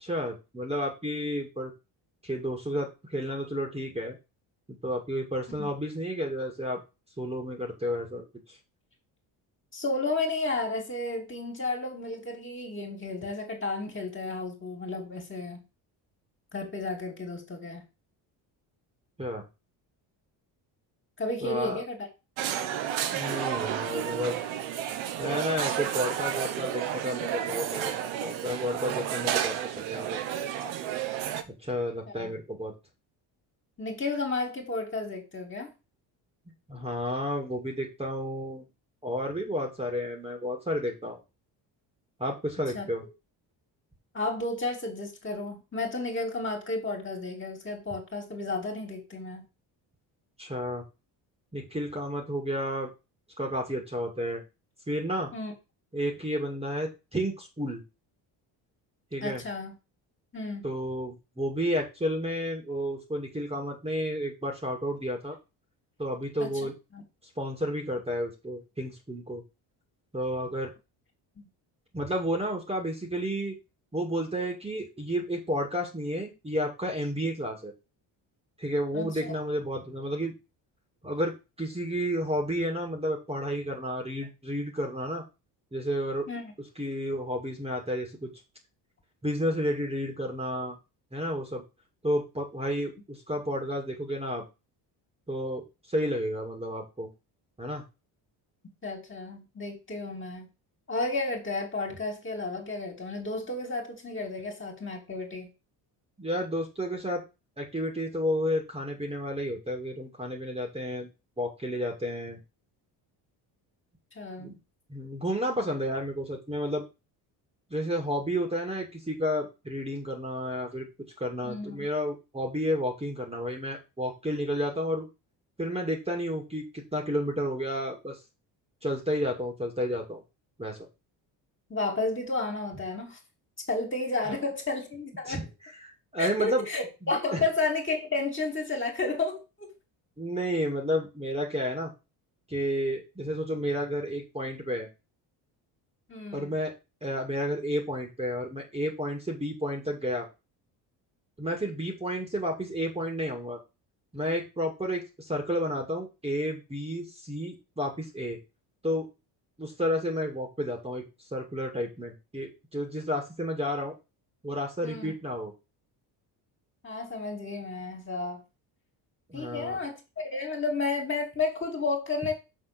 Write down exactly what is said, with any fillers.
अच्छा, मतलब आपकी पर खे दोस्तों के साथ खेलना तो चलो ठीक है। तो आपकी कोई पर्सनल हॉबीज नहीं है क्या, जैसे आप सोलो में करते हो ऐसा कुछ? सोलो में नहीं यार, ऐसे तीन चार लोग मिलकर के ही गेम खेलते हैं, ऐसे कटान खेलते हैं हाउस, मतलब ऐसे घर पे जाकर के दोस्तों के। अच्छा। कभी तो खेली है आ, क्या कटान? नहीं यार, मतलब मैं ऐसे पॉडकास्ट वॉडकास्ट देखने का मेरे को बहुत है। पॉडकास्ट वॉडकास्ट देखना मुझे बहुत पसंद है, मतलब अच्छा लगता है मेरे को बहुत। निखिल कमाल की पॉडकास्ट देखते हो क्या? हाँ, वो भी देखता हूँ। और भी बहुत सारे हैं, मैं बहुत सारे देखता हूँ। आप किसका अच्छा, देखते हो? आप दो चार सजेस्ट करो। मैं तो निखिल कमाल का ही पॉडकास्ट देखा है, उसके बाद पॉडकास्ट कभी ज्यादा नहीं देखती मैं। अच्छा, निखिल कामत हो गया, उसका काफी अच्छा होता है। फिर ना, हम्म। एक ये बंदा है थिंक स्कूल, ठीक है। अच्छा। हम्म। तो वो भी एक्चुअल में वो उसको निखिल कामत ने एक बार शाउट आउट दिया था। तो अभी तो वो अच्छा। स्पॉन्सर भी करता है उसको, थिंक स्कूल को। तो अगर मतलब वो ना उसका बेसिकली वो बोलता है कि ये एक पॉडकास्ट नहीं है, ये आपका एमबीए क्लास है, ठीक है। वो अच्छा। देखना मुझे बहुत पसंद है, मतलब कि अगर किसी की हॉबी है ना, मतलब पढ़ाई करना, रीड रीड करना ना, जैसे अगर हम्म। उसकी हॉबीज में आता है जैसे कुछ बिजनेस रिलेटेड रीड करना, है ना वो सब। तो प- भाई उसका पॉडकास्ट देखोगे ना आप, तो सही लगेगा मतलब आपको, है ना। अच्छा अच्छा, देखती हूँ मैं। और क्या करते हो यार, पॉडकास्ट के अलावा क्या करते हो? मैंने दोस्तों के साथ कुछ नहीं करते क्या, साथ में एक्टिविटी? यार दोस्तों के साथ एक्टिविटी तो वो है, खाने पीने वाला ही होता है, फिर हम खाने पीने जाते हैं, वॉक के लिए जाते हैं। अच्छा। घूमना पसंद है यार मेरे को सच में, मतलब जैसे हॉबी होता है ना एक किसी का, रीडिंग करना या फिर कुछ करना, तो हम्म। मेरा हॉबी है वॉकिंग करना। भाई मैं वॉक के लिए निकल जाता हूँ, और फिर मैं देखता नहीं हूँ कि कितना किलोमीटर हो गया, बस चलता ही जाता हूँ, चलता ही जाता हूँ, वैसा। वापस भी तो आना होता है ना। चलते ही जा रहे हो, चलते ही जा रहे अरे मतलब हो। वापस आने के टेंशन से चला करो। नहीं, मतलब मेरा क्या है ना, कि जैसे सोचो मेरा घर एक पॉइंट पे है, और हम्म। मैं अ, मेरा घर ए पॉइंट पे है, और मैं ए पॉइंट से बी पॉइंट तक गया, तो मैं फिर बी पॉइंट से वापस ए पॉइंट नहीं आऊंगा। मैं एक प्रॉपर एक सर्कल बनाता हूँ, ए बी सी वापस ए। तो उस तरह से मैं वॉक पे जाता हूँ, एक सर्कुलर टाइप में, कि जो जिस रास्ते से मैं जा रहा हूँ वो रास्ता हम्म। रिपीट ना हो। हाँ समझ गई मैं, ऐसा ठीक है हाँ। ना, अच्छा है। मतलब मैं मैं मैं खुद वॉक करने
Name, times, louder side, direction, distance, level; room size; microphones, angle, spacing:
voice 1, 0.0-1.7 2.2-4.2 4.7-6.8 7.2-8.6 19.2-19.4 21.4-21.8 23.1-24.4 25.2-30.2 31.4-32.7 36.7-38.7 39.0-41.2 42.2-43.0 50.4-50.8 51.5-52.9 53.4-54.4 54.9-55.3 55.9-57.8 59.1-59.4 60.6-65.4 66.0-66.7 67.4-69.4 70.1-70.7 71.9-73.6 73.9-77.7 78.6-80.3 81.0-85.2 85.7-86.3 86.8-88.3 89.2-90.8 91.1-91.6 92.0-94.4 95.3-97.1 97.6-97.8 106.2-107.2 107.6-111.1 111.4-112.4 114.4-114.6 114.9-116.9 117.7-120.9 121.2-125.1 125.6-128.2 128.8-130.2 130.6-130.8 135.3-136.6 137.3-137.4 140.2-141.9 142.5-144.9 146.3-146.7 147.0-150.3 151.4-153.6 154.1-158.4 158.8-159.1 159.6-161.0 161.3-163.9 164.4-165.5 169.3-169.8, equal, 15° right, 2.4 m, -31 dB
voice 2, 9.7-15.6 16.5-17.8 21.2-22.0 32.1-32.3 33.8-35.7 42.7-42.9 44.1-49.4 55.3-55.5 59.2-59.7 60.3-60.6 66.4-66.5 66.9-67.0 71.4-71.5 78.9-79.1 86.3-86.5 98.8-100.5 100.9-105.5 114.1-114.5 121.4-121.9 131.7-133.2 133.7-135.4 136.2-139.7 146.1-146.6 164.8-165.1 166.8-168.4 169.3-172.3, left 3 dB, 25° left, 2.9 m, -32 dB
sound 1, 22.4-31.4, right 10 dB, 85° right, 1.0 m, -31 dB
6.6 x 4.3 x 6.1 m
cardioid pair, 95°, 46 cm